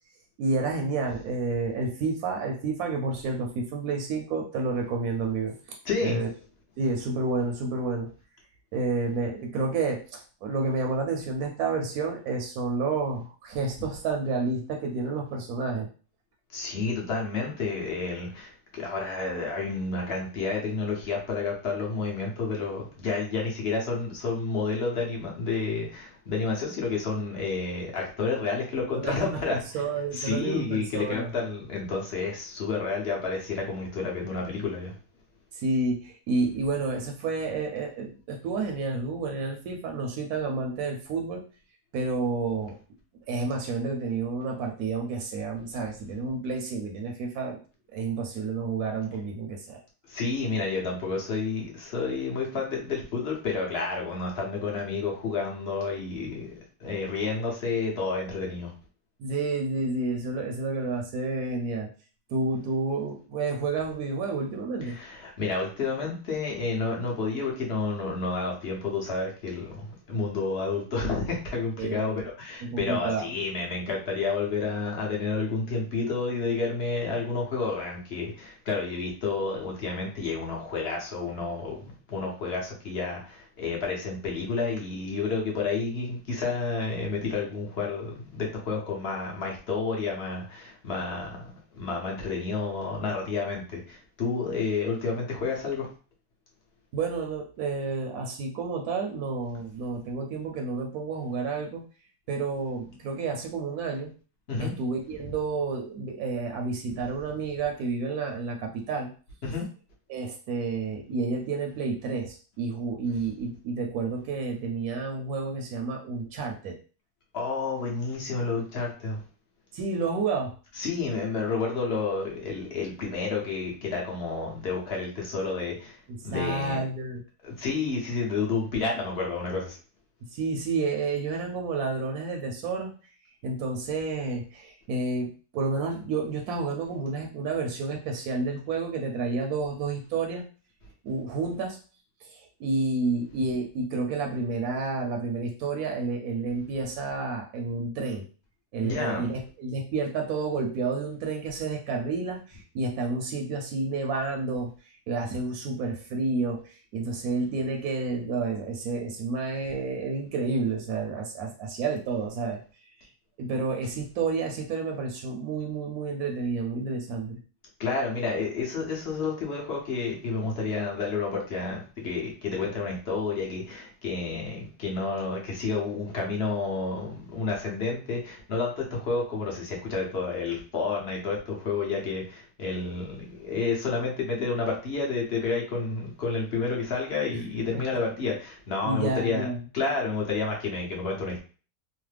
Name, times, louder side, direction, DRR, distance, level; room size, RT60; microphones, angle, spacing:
voice 1, 0.4-5.5 6.0-6.3 6.8-8.1 8.7-15.9 28.9-31.3 35.6-41.5 41.9-42.7 43.3-47.6 47.9-49.8 59.2-61.9 62.3-65.0 71.8-72.3 72.6-73.3 96.9-101.8 102.3-104.1 104.6-109.1 110.1-116.8 119.7-120.5 126.3-127.2 130.3-132.9 133.4-140.4 141.0-141.8 142.3-148.2 148.7-154.7 155.1-162.6 163.4-167.4 188.8-189.6, right 3 dB, 80° right, 2 dB, 1.1 m, -30 dB
voice 2, 5.8-6.2 16.5-29.8 30.1-34.9 50.1-56.5 56.8-58.7 64.8-95.9 104.5-104.7 109.4-109.7 117.3-119.2 120.8-126.8 127.4-129.8 148.8-149.3 167.8-189.5 189.7-191.4, left 4 dB, 50° left, -1 dB, 1.0 m, -30 dB
3.1 x 2.1 x 3.2 m, 0.37 s
omnidirectional pair, 1.6 m